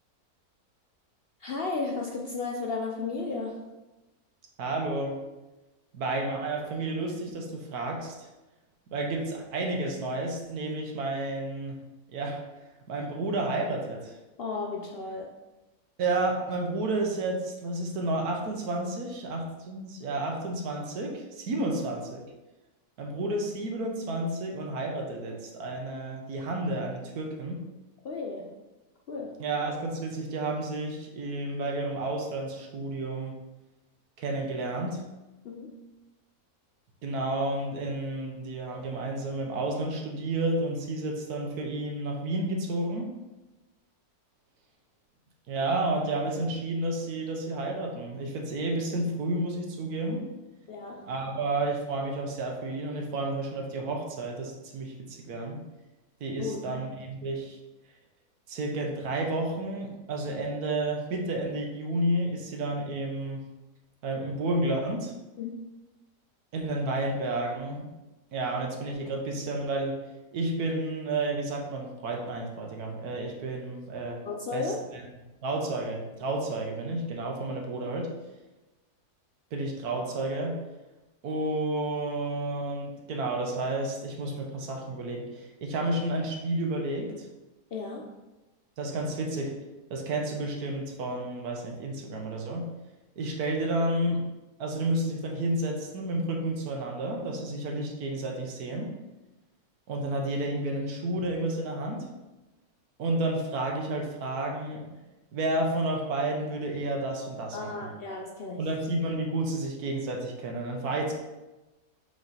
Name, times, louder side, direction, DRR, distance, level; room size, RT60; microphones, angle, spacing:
voice 1, 1.4-3.6 14.4-15.3 28.0-28.6 29.1-29.4 35.4-35.8 50.7-51.1 56.4-56.8 65.4-65.5 74.3-74.8 87.7-88.1 107.5-108.7, left 4 dB, 65° left, 0 dB, 0.6 m, -34 dB
voice 2, 4.6-5.2 5.9-8.3 8.9-11.8 12.1-12.4 12.9-14.1 16.0-22.2 23.0-27.6 29.4-33.4 34.2-35.0 37.0-43.1 45.5-50.2 51.1-55.6 56.2-57.6 58.5-63.4 64.0-65.1 66.5-67.9 68.3-70.0 70.3-74.2 74.5-74.7 75.4-78.1 79.5-80.6 81.2-87.3 88.8-89.5 89.9-92.7 93.2-94.2 94.6-98.9 99.9-102.1 103.0-104.9 105.3-107.9 108.6-111.1, right 2 dB, 80° right, 1 dB, 1.5 m, -31 dB
5.0 x 4.7 x 4.1 m, 1.1 s
omnidirectional pair, 1.6 m